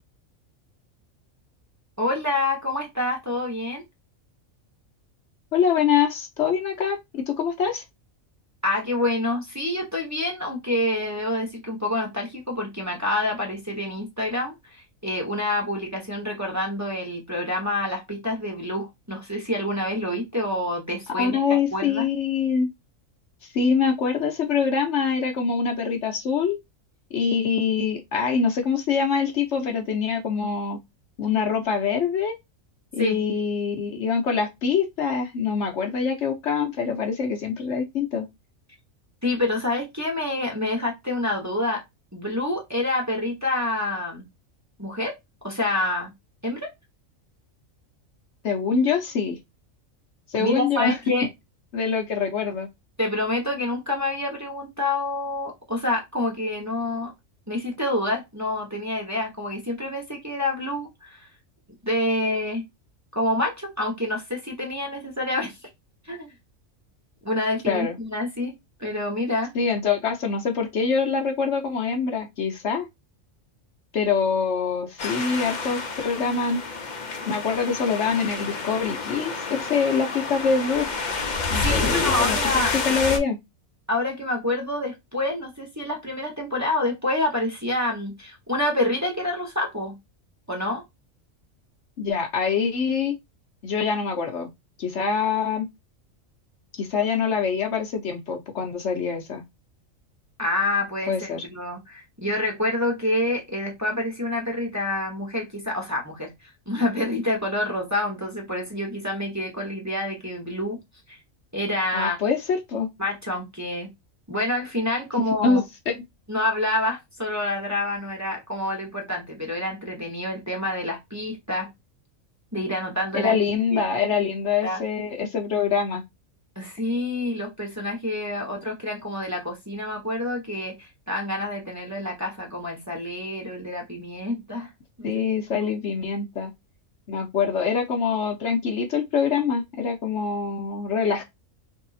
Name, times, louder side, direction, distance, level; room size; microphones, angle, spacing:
voice 1, 2.0-3.8 8.6-22.1 33.0-33.2 39.2-41.8 42.1-44.3 44.8-45.1 45.4-46.1 46.4-46.7 50.4-51.3 53.0-57.1 57.5-61.3 61.8-62.6 63.1-65.6 66.0-66.3 67.2-69.5 81.5-82.8 83.9-89.9 90.5-90.8 100.4-110.8 111.1-111.2 111.5-112.2 113.0-113.9 114.3-115.6 116.3-121.7 122.5-123.4 123.7-123.8 124.1-124.3 124.6-124.8 126.6-134.7 135.0-135.2 135.6-135.7, left 1 dB, 15° right, 1.0 m, -27 dB
voice 2, 5.5-7.8 21.1-22.7 23.5-26.6 27.1-30.8 31.2-32.4 32.9-38.3 48.4-49.4 50.3-50.9 51.7-52.7 67.6-68.0 69.5-72.9 73.9-76.6 77.3-80.9 81.5-82.4 82.8-83.4 92.0-93.1 93.6-94.5 94.8-95.7 96.8-99.4 101.1-101.4 111.9-112.9 115.4-116.0 123.1-126.0 135.0-136.5 137.1-141.2, left 6 dB, 65° left, 1.1 m, -24 dB
sound 1, 75.0-83.2, left 3 dB, 40° left, 0.8 m, -29 dB
3.6 x 2.8 x 4.0 m
omnidirectional pair, 1.4 m